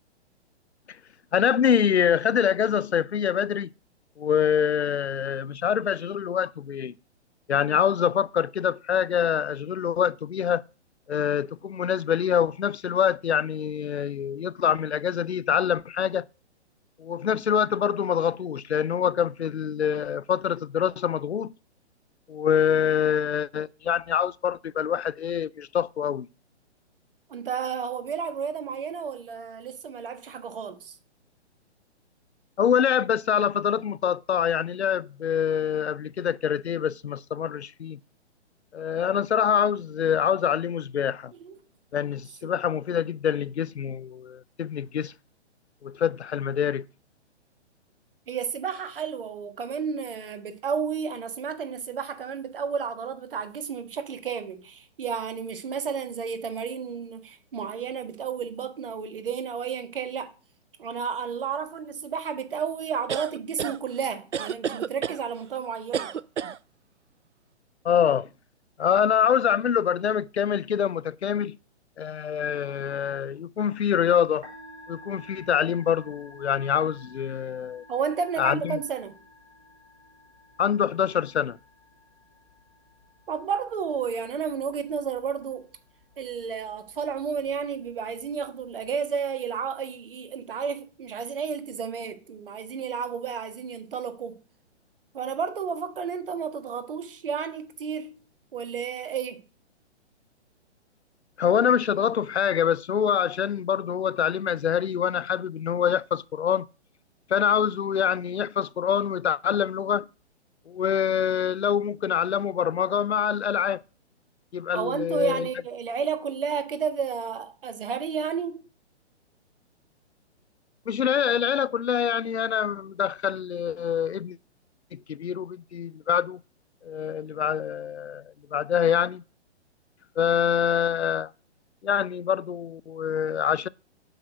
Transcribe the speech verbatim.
انا ابني خد الاجازه الصيفيه بدري، ومش عارف اشغل له وقته بايه. يعني عاوز افكر كده في حاجه اشغل له وقته بيها، آه، تكون مناسبه ليها، وفي نفس الوقت يعني يطلع من الاجازه دي يتعلم حاجه، وفي نفس الوقت برضه ما ضغطوش، لان هو كان في ال- فتره الدراسه مضغوط. ويعني عاوز برضه يبقى الواحد ايه، مش ضغطه قوي. انت هو بيلعب رياضة معينة ولا لسه ما لعبش حاجة خالص؟ هو لعب بس على فترات متقطعه، يعني لعب آه، قبل كده الكاراتيه بس ما استمرش فيه. آه، انا صراحه عاوز عاوز اعلمه سباحه، لان السباحه مفيده جدا للجسم، وبتبني الجسم وتفتح المدارك. هي السباحة حلوة، وكمان آه، بتقوي. انا سمعت ان السباحة كمان بتقوي العضلات بتاع الجسم بشكل كامل. يعني مش مثلا زي تمارين معينة بتقوي البطن او الايدين او ايا كان، لا. انا اللي اعرفه ان السباحة بتقوي عضلات الجسم كلها، يعني مش بتركز على منطقة معينة. اه. آه، انا عاوز اعمل له برنامج كامل كده متكامل، آه يكون فيه رياضه ويكون فيه تعليم برضو. يعني عاوز آه هو انت ابنك عنده كام اعلمه. سنة؟ عنده حداشر سنه. طب برضو يعني انا من وجهة نظر برضو الاطفال عموما يعني بيبقى عايزين ياخدوا الاجازه يلعبوا. انت عارف، مش عايزين اي التزامات، عايزين يلعبوا بقى، عايزين ينطلقوا. فانا برضو بفكر ان انت ما تضغطوش يعني كتير، ولا ايه؟ هو انا مش هضغطه في حاجه، بس هو عشان برضو هو تعليم ازهري، وانا حابب ان هو يحفظ قران. فانا عاوزه يعني يحفظ قران ويتعلم لغه، ولو ممكن اعلمه برمجه مع الالعاب. يبقى او ال- انتوا يعني العيله كلها كده ده ازهري يعني؟ مش العيله العيلة كلها، يعني انا مدخل آه، ابني الكبير وبنتي اللي بعده، آه، اللي بعد اللي بعدها يعني. ف يعني برضو آه، عشان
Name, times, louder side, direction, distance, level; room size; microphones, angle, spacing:
voice 1, 1.3-3.7 4.2-6.9 7.5-10.6 11.1-16.3 17.0-21.5 22.3-26.3 32.6-38.0 38.7-41.3 41.9-45.1 45.8-46.8 67.8-68.3 68.8-71.6 72.0-74.5 74.9-77.8 78.4-78.8 80.6-81.6 101.4-106.7 107.3-110.1 110.7-113.8 114.5-115.5 120.9-124.4 124.9-126.4 126.8-129.2 130.2-131.3 131.8-133.7, left 8 dB, 70° left, 0.5 m, -25 dB
voice 2, 27.3-31.0 41.4-41.6 42.4-42.5 48.3-60.3 60.8-66.2 77.9-79.2 83.3-85.7 86.2-94.4 95.1-98.1 98.5-99.4 114.7-118.6, right 6 dB, 50° right, 1.4 m, -32 dB
sound 1, 63.1-63.8 64.3-65.2 65.9-66.6, right 8 dB, 80° right, 0.5 m, -30 dB
Musical instrument, 74.4-89.0, left 1 dB, 20° right, 5.1 m, -52 dB
7.6 x 6.0 x 6.4 m
figure-of-eight pair, 125°, 34 cm